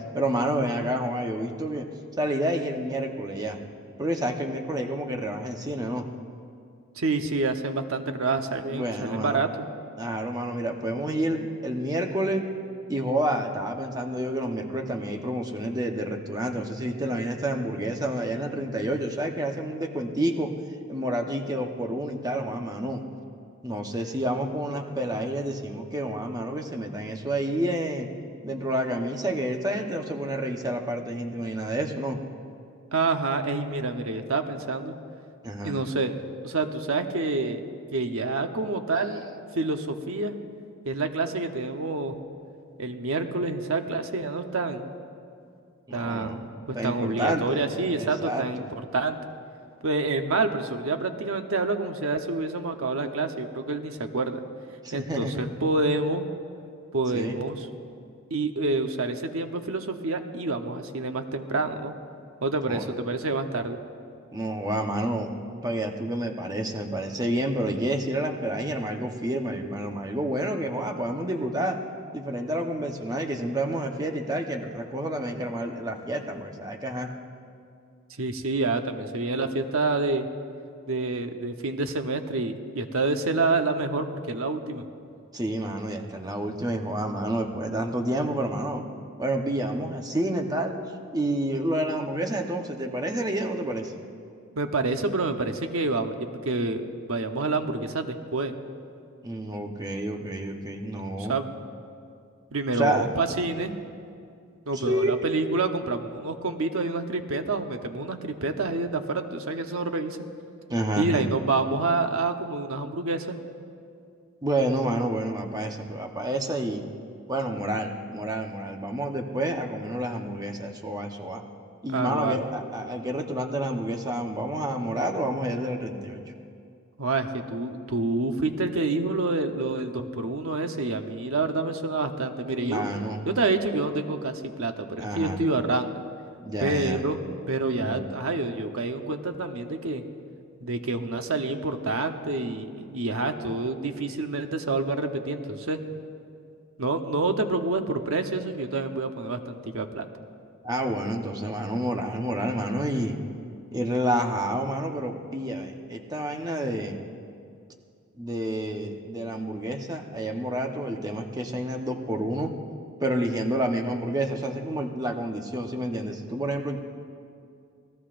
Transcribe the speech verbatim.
Pero, mano, ven acá, Juan, yo he visto que, o sea, la idea es ir el miércoles ya, porque sabes que el miércoles hay como que rebaja en cine, ¿no? Sí, sí, hacen bastante rebajas, salen, Bueno, salen mano, barato. claro, mano, mira, podemos ir el miércoles y, joda, estaba pensando yo que los miércoles también hay promociones de, de restaurantes, no sé si viste la vaina esta de hamburguesa allá en el treinta y ocho, ¿sabes? Que hacen un descuentico en Morato y que dos por uno y tal, Juan, mano. No sé si vamos con las peladas y les decimos que, Juan, mano, que se metan eso ahí eh, dentro de la camisa, que esta gente no se pone a revisar la parte íntima ni nada de eso, ¿no? Ajá, ey, mira, mira, yo estaba pensando, y Ajá. no sé, o sea, tú sabes que, que ya como tal, filosofía, que es la clase que tenemos el miércoles, esa clase ya no es tan, tan, No, pues tan tan obligatoria importante, así, exacto, tan exacto. importante. Pues es mal, el profesor ya prácticamente habla como si ya se hubiésemos acabado la clase, yo creo que él ni se acuerda. Entonces podemos, Sí. podemos y, eh, usar ese tiempo en filosofía y vamos a cine más temprano, ¿no? ¿O te parece? ¿O te parece más tarde? No, guau, mano, para que veas tú que me parece, me parece bien, pero hay que decirle a la esperanza y armar algo firme, hermano, algo bueno que joda, podamos disfrutar, diferente a lo convencional, que siempre vamos a fiesta y tal, que entre otras cosas también hay que armar la fiesta, porque sabes que ajá. Sí, sí, ya también se viene la fiesta de, de, de fin de semestre y, y esta debe ser la, la mejor porque es la última. Sí, mano, ya está en la última y joda, mano, después de tanto tiempo, pero mano, bueno, pilla, vamos al cine y tal, y lo de las hamburguesas entonces, ¿te parece la idea o no te parece? Me parece, pero me parece que, va- que vayamos a la hamburguesa después. Mm, ok, ok, ok, O sea, no. O primero vamos para sea, cine, nos vemos la sí. película, compramos unos convitos y unas crispetas, o metemos unas crispetas ahí desde afuera, tú sabes que eso nos revisa. Ajá, Y de ahí ajá. nos vamos a, a comer unas hamburguesas. Bueno, mano, bueno, va para esa, va para esa y bueno, moral, moral, moral. Vamos después a comernos las hamburguesas, eso va, eso va. Y mano, ¿a qué, a, Ajá. a- a qué restaurante de las hamburguesas vamos? ¿Vamos a Morato o vamos a ir del treinta y ocho? Joder, es que tú, tú fuiste el que dijo lo, de, lo del dos por uno ese y a mí la verdad me suena bastante. Mire, yo, Mano, yo te había dicho que yo no tengo casi plata, pero es que yo estoy ajá, ahorrando. ya, ya. Pero, pero ya, ajá, yo, yo caigo en cuenta también de que, de que es una salida importante y, y ajá, esto difícilmente se va a volver a repetir. Entonces, no, no te preocupes por precio, eso que yo también voy a poner bastante plata. Ah, bueno, entonces, mano, moral, moral, mano, y, y relajado, mano, pero pilla, ve, esta vaina de, de, de la hamburguesa allá en Morato, el tema es que esa vaina es dos por uno, pero eligiendo la misma hamburguesa, o sea, hace como la condición, ¿sí me entiendes? Si tú, por ejemplo,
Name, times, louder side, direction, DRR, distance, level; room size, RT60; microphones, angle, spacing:
voice 1, 0.1-1.9 2.2-3.6 4.0-6.0 8.7-9.4 10.0-12.4 12.9-20.5 20.9-23.0 23.6-28.1 28.4-32.2 35.4-35.7 45.9-46.4 46.7-48.7 54.8-55.7 57.1-57.4 62.7-62.8 64.3-65.3 65.6-71.8 72.1-77.1 85.3-88.8 89.2-90.8 91.1-93.9 99.2-101.4 102.7-103.2 104.7-105.1 110.7-111.3 114.4-116.8 117.3-121.4 121.8-126.2 132.6-133.2 135.0-135.4 136.4-137.0 137.7-138.1 150.6-153.2 153.7-157.1 158.1-162.5 163.0-166.8, right 1 dB, 20° right, 3 dB, 1.0 m, -29 dB
voice 2, 7.0-9.7 32.9-35.0 35.6-36.2 36.4-37.6 37.9-39.2 39.5-40.4 40.8-42.2 42.8-44.9 45.9-48.6 48.9-49.2 49.8-54.4 54.9-56.3 56.9-57.6 58.3-61.9 62.4-63.8 76.3-76.4 78.2-80.3 80.9-84.8 94.6-98.6 101.2-101.4 102.5-103.7 104.7-110.2 111.0-113.4 121.9-122.4 127.0-132.9 133.3-136.0 136.6-137.2 137.5-140.0 140.6-145.8 146.8-150.1, right 3 dB, 90° right, 6 dB, 1.0 m, -28 dB
27.5 x 18.5 x 2.6 m, 2.3 s
head